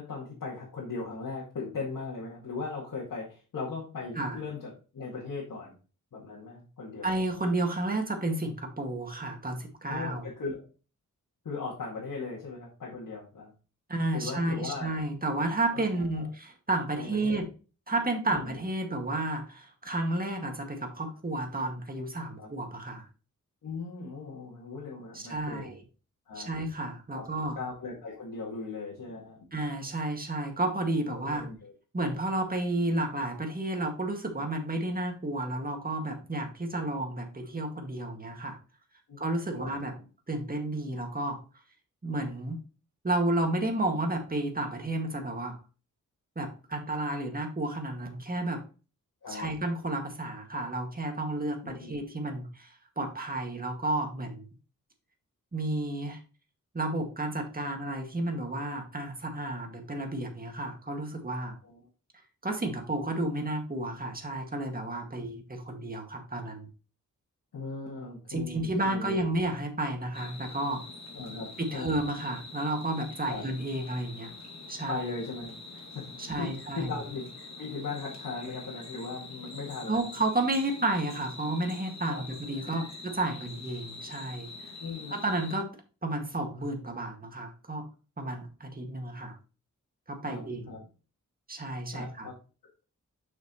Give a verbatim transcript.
ตอนที่ไปคคนเดียวครั้งแรกตื่นเต้นมากเลยไหมครับ? หรือว่าเราเคยไป เราก็ไปค่ะ เริ่มจากในประเทศก่อน แบบนั้นไหม? คนเดียว ไปคนเดียวครั้งแรกจะเป็นสิงคโปร์ค่ะ ตอน สิบเกอ๋อ ้า ก็คือ คือออกต่างประเทศเลยใช่ไหมครับ? ไปคนเดียวเหรอ? อา ใชหรือว่า หรือว่า ่ ๆ แต่ว่าถ้าอ๋อ เป็นต่างปรในะเทประเทศ ศ ถ้าเป็นต่างประเทศแบบว่าครั้งแรกอะจะไปกับครอบครัวตอนอายุ สาม ครขับ วบอะค่ะ อืม โอ้โฮ โอ้ เร็วมา ใชมาก่ เร็ว อา ใช่ค่ะ แลพ้วก็ อสิบเก้า เลยไปคนเดียวลุยเลยใช่ไหมครับ? อา ใช่ ๆ ก็พอดีแบบว่า เหมือนพอเราไปหลากหลายประเทศ เราก็รู้สึกว่ามันไม่ได้น่ากลัว แล้วเราก็แบบอยากที่จะลองแบบไปเที่ยวคนเดียว อย่างเงี้ยค่ะ อืม ก็รู้สึกว่าแบบตื่นเต้นดี แล้วก็เหมือนเรา เราไม่ได้มองว่าแบบไปต่างประเทศมันจะแบบว่า แบบอันตรายหรือน่ากลัวขนาดนั้น แค่แบบใช้ครับ กันคนละภาษาอะค่ะ เราแค่ต้องเลือกอประเทืม ศที่มันปลอดภัย แล้วก็เหมือน มีระบบการจัดการอะไรที่มันแบบว่า อา สะอาดหรือเป็นระเบียบ เงี้ยค่ะ ก็รู้สึกว่า อ๋อ ก็สิงคโปร์ก็ดูไม่น่ากลัวค่ะ ใช่ ก็เลยแบบว่าไป ไปคนเดียวค่ะตอนนั้น เออ จริง ๆ ที่บ้านก็ยังไม่อยากให้ไปนะคะ แต่ก็อา ครับ ปิดเทอมอะค่ะ แล้วเราก็แบบจ่ายเงินเอง อะไรอย่างเงี้ย ใชไป่ เลยใช่ไหม? ใชที่ ่ ที่บ้านๆ มี มีที่บ้านคัดค้านไหมครับตอนนั้น หรือว่ามันไม่ทันเขแล้า ว? เขาก็ไม่ให้ไปอะค่ะ เขาก็ไม่ได้ให้ตังคค์ รับ แต่พอดีก็ ก็จ่ายเงินเอง ใช่ อืก็ตอนนั้นม ก็ประมาณ สองหมื่น กว่าบาทมั้งคะ ก็ประมาณอาทิตย์หนึ่งอะค่ะ ก็ไปครับ เอง ครับ ใช่ ใช่คครับ ่ก็ ะ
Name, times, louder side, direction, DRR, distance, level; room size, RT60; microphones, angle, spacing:
voice 1, 0.0-5.7 6.1-7.1 9.9-10.6 11.4-13.5 14.1-14.9 15.7-16.3 16.9-17.4 18.3-18.6 22.4-22.5 23.6-25.8 26.3-26.5 27.1-27.3 27.6-29.5 31.1-31.7 39.1-39.2 39.6-40.1 49.2-49.5 51.6-52.0 61.6-61.8 65.1-65.2 67.5-69.3 71.1-71.9 73.3-73.4 74.9-80.1 82.1-82.2 84.8-85.2 90.3-90.9 91.9-92.3, left 4 dB, 85° left, -4 dB, 2.2 m, -38 dB
voice 2, 7.0-10.2 13.9-17.5 17.9-23.1 25.1-25.8 26.4-27.6 29.5-31.5 31.9-38.6 39.2-39.9 40.3-41.4 42.0-42.6 43.0-45.6 46.4-48.6 49.3-54.5 55.5-56.2 56.7-61.6 62.4-66.7 68.3-70.9 71.6-74.3 74.7-75.0 76.2-76.9 79.9-84.5 85.1-85.7 86.0-87.8 88.2-89.4 90.1-90.7 91.5-92.3, right 2 dB, 30° right, 3 dB, 1.9 m, -32 dB
sound 1, 70.1-85.6, left 3 dB, 60° left, 2.0 m, -45 dB
6.6 x 6.0 x 3.0 m, 0.35 s
wide cardioid pair, 80°, 32 cm